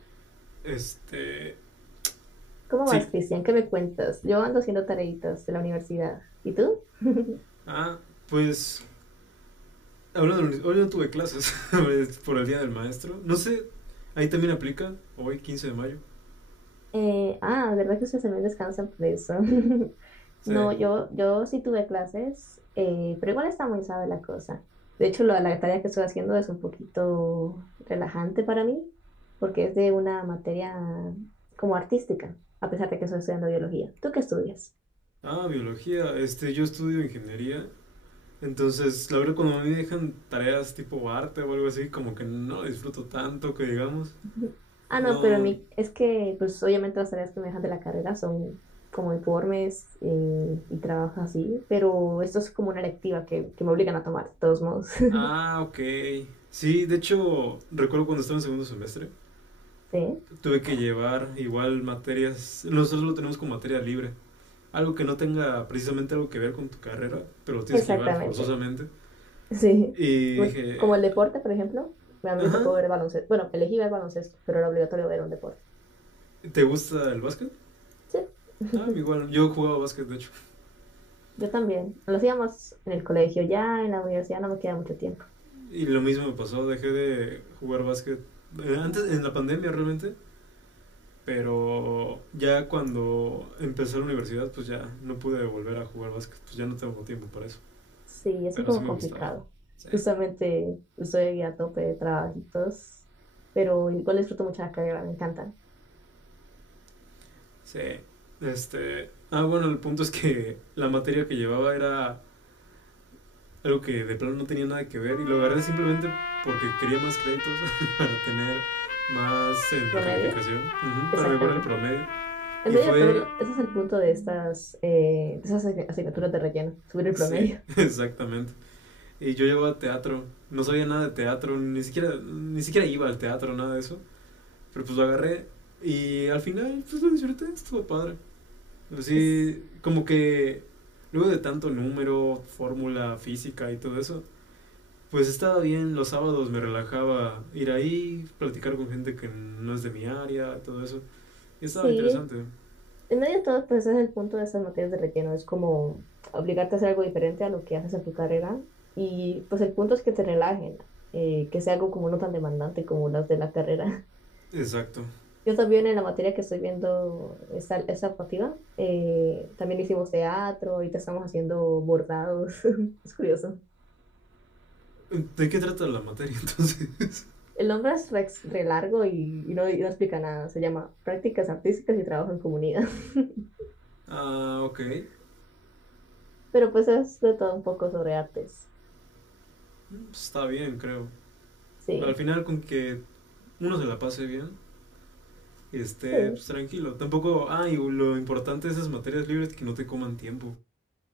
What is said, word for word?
Este, ¿Cómo vas, sí. Cristian? ¿Qué me cuentas? Yo ando haciendo tareitas de la universidad. ¿Y tú? Ah, pues, hablando de, hoy no tuve clases por el Día del Maestro. No sé, ahí también aplica, hoy quince de mayo. Eh, ah, ¿verdad que ustedes también descansan por eso? Sí. No, yo, yo sí tuve clases, eh, pero igual está muy suave la cosa. De hecho, lo- la tarea que estoy haciendo es un poquito relajante para mí, porque es de una materia como artística, a pesar de que estoy estudiando biología. ¿Tú qué estudias? Ah, biología, este, yo estudio ingeniería. Entonces, la verdad, cuando me dejan tareas tipo arte o algo así, como que no disfruto tanto que digamos. Ah, no, pero No, mi, es que, pues obviamente las tareas que me dejan de la carrera son como informes eh, y trabajos así, pero esto es como una electiva que, que me obligan a tomar, de todos modos. ah, ok. Sí, de hecho, recuerdo cuando estaba en segundo semestre, ¿Sí? tuve que llevar igual materias, nosotros lo tenemos como materia libre, algo que no tenga precisamente algo que ver con tu carrera, pero lo tienes que llevar Exactamente. forzosamente. Sí. Y Pues, como el dije, deporte, por ejemplo, a mí me ajá, tocó ver baloncesto. Bueno, elegí ver baloncesto, pero era obligatorio ver un deporte. ¿te gusta el básquet? Sí, Ah, igual, yo jugaba básquet, de hecho. yo también. Lo hacíamos en el colegio, ya en la universidad no me queda mucho tiempo. Y lo mismo me pasó, dejé de jugar básquet eh, antes, en la pandemia realmente, pero ya cuando empecé la universidad, pues ya no pude volver a jugar básquet, pues ya no tengo tiempo para eso, Sí, es un pero sí poco me gustaba. complicado. Sí. Justamente estoy a tope de trabajitos, pero igual disfruto mucho la carrera, me encantan. Sí, este, ah, bueno, el punto es que la materia que llevaba era algo que de plano no tenía nada que ver y lo agarré simplemente porque quería más créditos para tener más en mi ¿Promedio? calificación, ujú, para mejorar el Exactamente. promedio. En Y medio del promedio, fue, ese es el punto de estas, eh, de esas asign- asignaturas de relleno, subir el sí, promedio. exactamente. Y yo llevaba teatro, no sabía nada de teatro, ni siquiera, ni siquiera iba al teatro, nada de eso, pero pues lo agarré y al final pues lo disfruté, estuvo padre. Es, Así, como que luego de tanto número, fórmula, física y todo eso, pues estaba bien, los sábados me relajaba ir ahí, platicar con gente que no es de mi área, todo eso. Y estaba sí, interesante. en medio de todo, pues ese es el punto de estas materias de relleno, es como obligarte a hacer algo diferente a lo que haces en tu carrera y pues el punto es que te relajen, eh, que sea algo como no tan demandante como las de la carrera. Exacto. Yo también en la materia que estoy viendo esta, esta optativa, eh, también hicimos teatro, ahorita estamos haciendo bordados, es curioso. ¿De qué trata la materia entonces? El nombre es re, re largo y, y no, y no explica nada, se llama Prácticas Artísticas y Trabajo en Comunidad. Ah, ok. Pero pues es de todo un poco sobre artes, Mm, pues está bien, creo. Al sí, final con que uno se la pase bien y esté sí. pues, tranquilo. Tampoco, ah, y lo importante de esas materias libres es que no te coman tiempo.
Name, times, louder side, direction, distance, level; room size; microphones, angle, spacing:
voice 1, 0.6-1.5 2.9-3.1 7.7-8.0 8.3-8.9 10.1-13.7 14.2-16.0 20.5-20.7 35.2-37.7 38.4-44.1 45.0-45.6 55.1-56.3 56.5-59.1 60.4-64.1 64.7-68.9 70.0-71.0 72.4-72.8 76.4-77.5 78.7-80.4 85.5-88.2 88.5-90.1 91.3-97.6 98.6-99.3 99.8-100.0 107.7-108.0 108.4-109.1 109.3-112.2 113.6-116.1 116.4-118.6 119.1-122.1 122.7-123.3 127.1-128.5 129.2-134.0 134.8-135.5 135.8-138.2 138.9-140.6 141.1-144.2 145.1-151.0 151.6-152.5 164.5-165.1 175.1-177.3 184.1-185.0 189.9-191.1 192.0-193.0 193.6-194.5 195.7-200.5, right 2 dB, 65° right, 0.6 m, -27 dB
voice 2, 2.7-6.2 6.4-7.4 16.9-19.9 20.5-22.3 22.8-24.6 25.0-28.8 29.4-31.3 31.6-32.3 32.6-34.6 44.4-44.5 44.9-48.6 48.9-49.7 50.0-55.3 59.9-60.2 67.7-68.5 69.5-69.9 70.4-70.5 70.8-71.9 72.2-75.5 78.1-78.2 78.6-79.0 81.4-85.2 98.2-99.4 99.9-102.8 103.6-105.5 119.9-120.4 121.1-121.6 122.6-127.6 151.8-152.2 153.1-156.0 156.3-158.7 159.0-160.8 161.1-164.0 165.5-172.9 173.2-173.6 177.6-183.5 186.5-188.5 191.9-192.1 196.1-196.4, right 1 dB, 10° right, 0.5 m, -26 dB
Trumpet, 115.1-123.9, left 6 dB, 45° left, 0.4 m, -31 dB
3.5 x 2.5 x 2.2 m
head